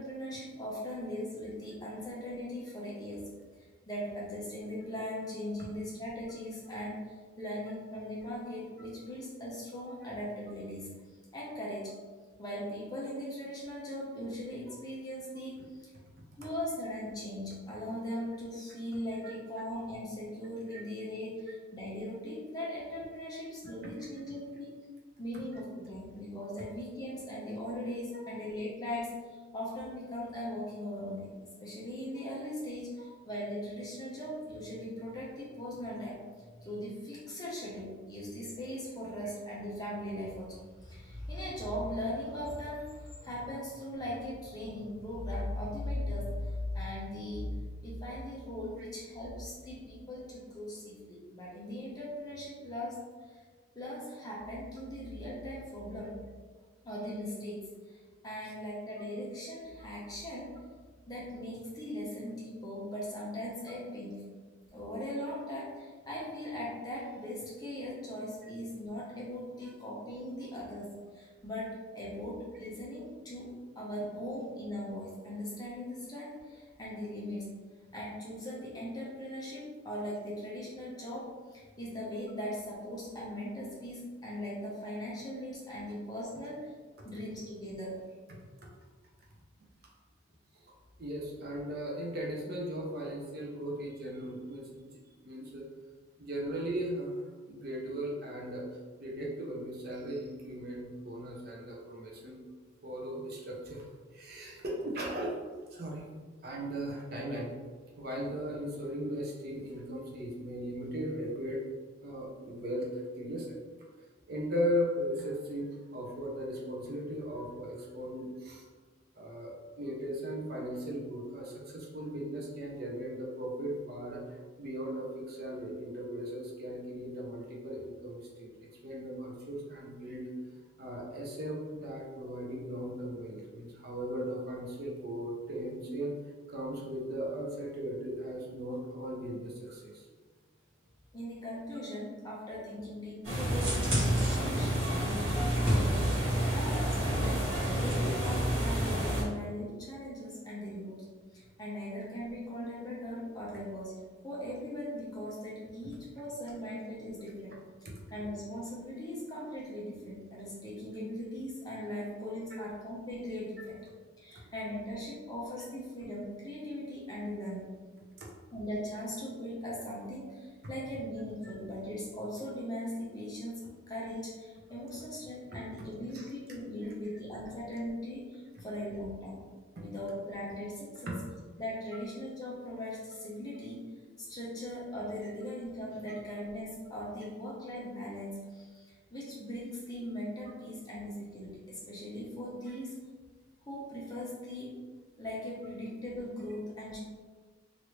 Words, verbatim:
Entrepreneurship often lives with the uncertainty for the years, that adjusting the plan, changing the strategies, and learning from the market, which builds a strong adaptabilities and courage. While people in the traditional job usually experience the slow, sudden change, allow them to feel like a calm and secure in their eh, daily routine. That entrepreneurship slowly changes the meaning of the time because that weekends and the holidays and the late nights often become a working hour only, especially in the early stage, while the traditional job usually protect the personal time through the fixed schedule, gives the space for rest and the family life also. In a job, learning often happens through like a training program or the mentors and the define the role which helps the people to grow safely. But in the entrepreneurship, learns, learns happen through the real time problem or the mistakes and like the direction action that makes the lesson deeper but sometimes a painful. Over a long time, I feel at that best career choice is not about the copying the others, but about listening to our own inner voice, understanding the strength and the limits, and choosing the entrepreneurship or like the traditional job is the way that supports a mental peace and like the financial needs and the personal dreams together. Yes, and uh, in traditional job, financial growth is general means g- means uh, generally uh, gradual and uh, predictable. Means salary increment, bonus, and the promotion follow structure. Sorry, and uh, timeline. While the ensuring the steady incomes is may limited rapid uh, wealth creation. Entrepreneurship offer the responsibility of uh, expon- uh, nutrition financial growth. A successful business can generate the profit far beyond a fixed salary. Entrepreneurs can create a multiple income streams, expand the virtues, and build uh, assets that providing long-term wealth. Means, however, the financial potential comes with the uncertainties as not all business success. In the conclusion, after thinking deeply about the entrepreneurship and the traditional job, I realized that both paths have their own value, challenges, and the rewards, and neither can be called a better or the worst for everyone because that each person mindset is different and responsibility is completely different. Risk-taking abilities and life goals are completely different. And internship offers the freedom, creativity, and the learning and a chance to build a something like a meaningful, but it also demands the patience, courage, emotional strength, and the ability to live with the uncertainty for a long time. Without granted success, that traditional job provides the stability, structure, or the regular income, that guidance, or the work-life balance, which brings the mental peace and the security, especially for these who prefers the like a predictable growth and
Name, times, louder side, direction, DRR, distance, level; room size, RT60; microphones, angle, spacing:
voice 1, 0.0-3.3 3.9-10.9 11.3-11.9 12.4-15.9 16.4-24.7 25.2-29.1 29.5-31.3 31.6-53.0 53.3-53.4 53.7-56.2 56.8-58.0 58.2-60.5 61.1-64.3 64.7-77.5 77.9-86.7 87.0-88.0 141.1-151.0 151.3-157.6 158.1-163.8 164.2-167.7 168.5-179.4 179.8-181.1 181.6-183.8 184.2-192.9 193.7-194.7 195.2-197.0, left 1 dB, 20° left, -6 dB, 0.7 m, -39 dB
voice 2, 91.0-94.9 95.2-95.7 96.2-98.7 99.0-102.4 102.8-103.9 104.1-105.3 105.7-106.1 106.4-107.5 108.0-111.6 112.0-113.6 114.3-118.7 119.2-130.3 130.8-136.1 136.5-140.1 143.8-143.9 157.8-157.9 168.2-168.3 171.4-171.6 176.1-176.3 179.8-179.9 181.1-181.2 192.7-192.8, equal, 50° right, -2 dB, 0.6 m, -37 dB
sound 1, 143.2-149.2, right 1 dB, 65° right, 1.5 m, -30 dB
sound 2, 143.6-146.5 147.0-148.7 149.0-149.1, equal, 25° right, 1.0 m, -33 dB
3.0 x 2.6 x 3.0 m, 1.5 s
head